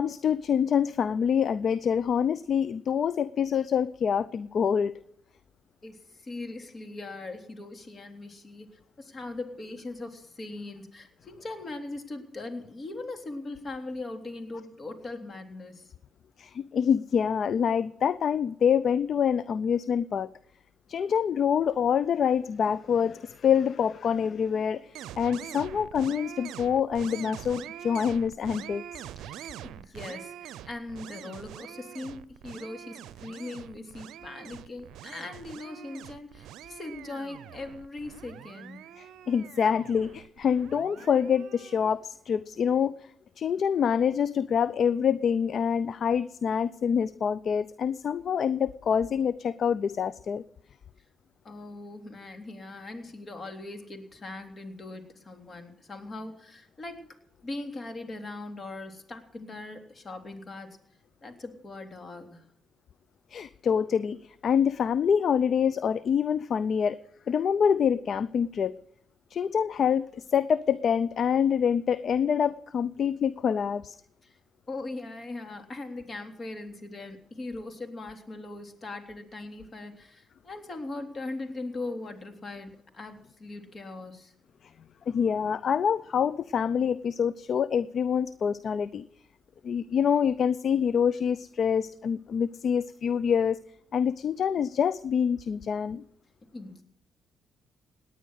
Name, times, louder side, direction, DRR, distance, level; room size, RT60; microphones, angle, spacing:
voice 1, 0.0-5.0 16.4-20.3 20.9-28.8 39.0-43.1 43.4-50.4 63.3-67.0 67.3-68.7 69.3-74.0 85.1-89.0 89.6-93.6 93.9-96.0, left 7 dB, 60° left, 18 dB, 0.5 m, -26 dB
voice 2, 5.8-8.7 9.0-15.9 29.2-38.8 51.4-57.1 57.4-60.8 61.2-62.5 74.2-74.3 74.7-84.3 96.5-96.8, left 2 dB, 45° left, 6 dB, 3.3 m, -40 dB
sound 1, 24.9-41.9, right 11 dB, 75° right, 0.6 m, -44 dB
18.5 x 10.0 x 6.4 m, 0.72 s
hypercardioid pair, 50°, 0 cm